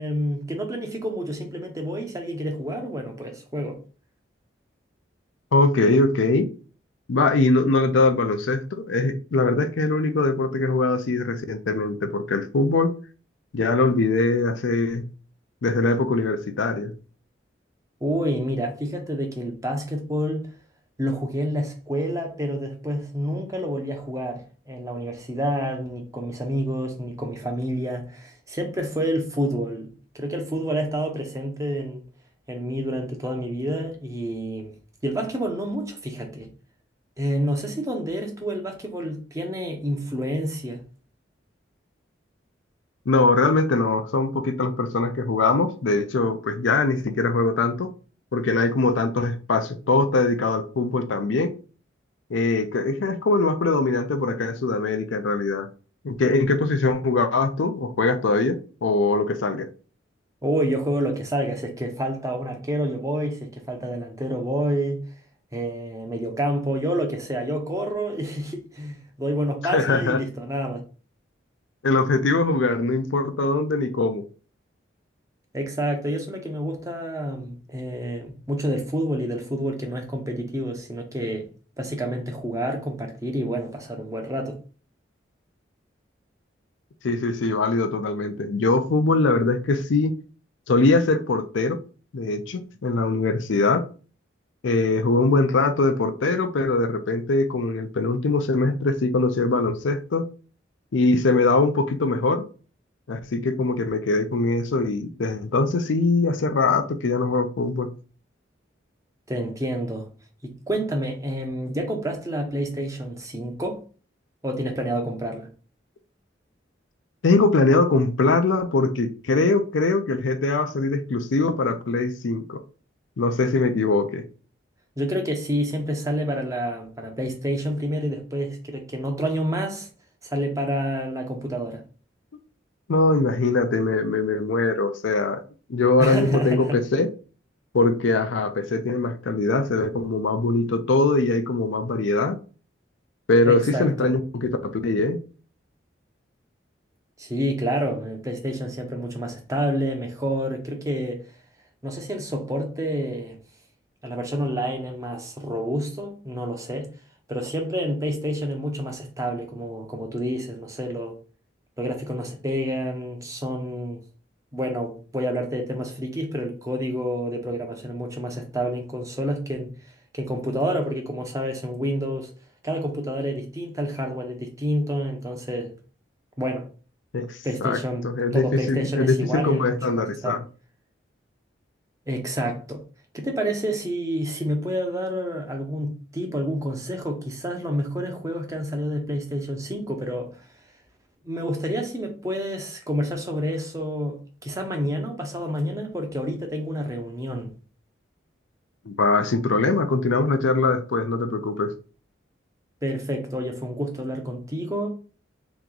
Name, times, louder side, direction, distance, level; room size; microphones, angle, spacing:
voice 1, 0.0-3.8 18.0-20.5 21.0-29.9 30.1-32.0 32.5-34.7 35.0-36.5 37.2-40.8 60.4-65.0 65.5-70.8 75.5-81.5 81.8-84.6 109.3-110.1 110.4-113.8 114.4-115.5 125.0-129.9 130.2-131.8 136.0-136.8 143.4-144.1 147.2-151.2 151.8-153.4 154.0-156.9 157.3-161.2 161.8-164.0 164.5-169.7 170.1-172.3 172.6-175.7 176.4-176.7 177.4-178.1 178.3-180.4 182.1-182.8 183.1-190.3 191.2-197.5 202.8-204.9, equal, 15° right, 0.7 m, -28 dB
voice 2, 5.5-6.5 7.1-12.9 13.5-15.0 15.6-16.9 43.1-47.9 48.3-51.5 52.3-55.7 56.0-59.7 69.6-70.2 71.8-74.2 87.0-90.1 90.7-91.8 92.1-93.8 94.6-100.3 100.9-102.4 103.1-107.9 117.2-122.6 123.2-124.2 132.9-135.4 135.7-137.1 137.7-142.4 143.3-145.2 177.1-177.8 178.0-180.4 198.9-201.7, left 3 dB, 80° left, 0.5 m, -22 dB
3.4 x 3.0 x 3.8 m
head